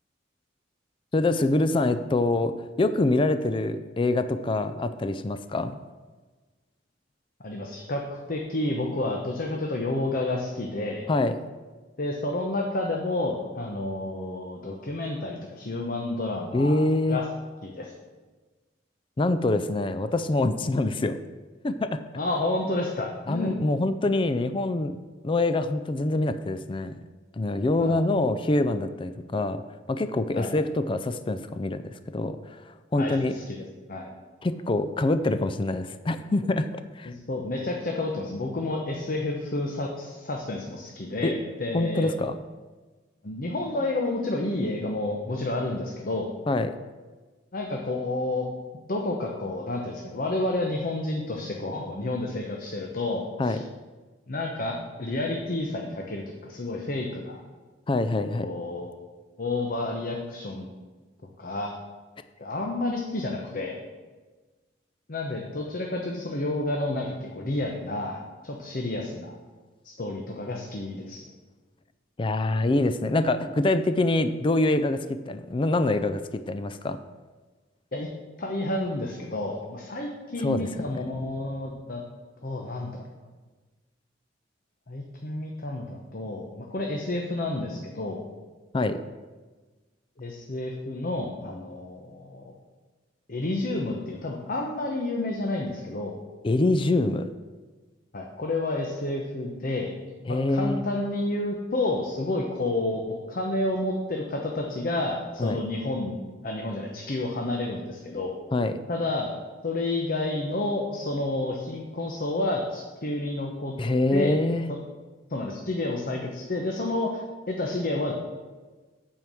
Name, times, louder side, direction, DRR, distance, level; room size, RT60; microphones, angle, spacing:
voice 1, 1.1-5.8 11.1-11.4 16.5-17.2 19.2-21.2 21.6-22.0 23.3-25.0 25.2-27.0 27.3-29.6 29.9-32.6 32.9-33.4 34.4-37.1 41.2-41.4 41.7-42.4 46.5-46.8 53.4-53.6 57.9-58.5 72.2-77.0 80.4-80.7 88.7-89.0 96.4-97.3 100.3-100.8 105.4-105.6 108.5-108.8 113.8-114.7, left 2 dB, 25° left, 11 dB, 0.4 m, -25 dB
voice 2, 7.4-11.0 12.0-17.2 17.6-17.9 22.2-23.5 27.8-28.1 30.3-30.5 33.0-33.6 33.9-34.1 37.0-42.1 43.2-46.3 47.5-48.5 48.9-53.6 54.3-57.4 58.4-58.9 59.4-60.7 61.4-61.7 62.4-63.8 65.1-69.3 69.8-71.2 77.9-78.1 78.4-82.0 82.4-83.1 84.9-88.2 90.2-92.5 93.3-96.2 98.1-99.9 100.3-106.2 106.4-108.3 108.9-109.3 109.6-113.7 114.1-114.4 114.7-114.8 115.3-118.1, left 2 dB, 50° left, 1 dB, 0.9 m, -30 dB
8.9 x 4.6 x 7.6 m, 1.3 s
head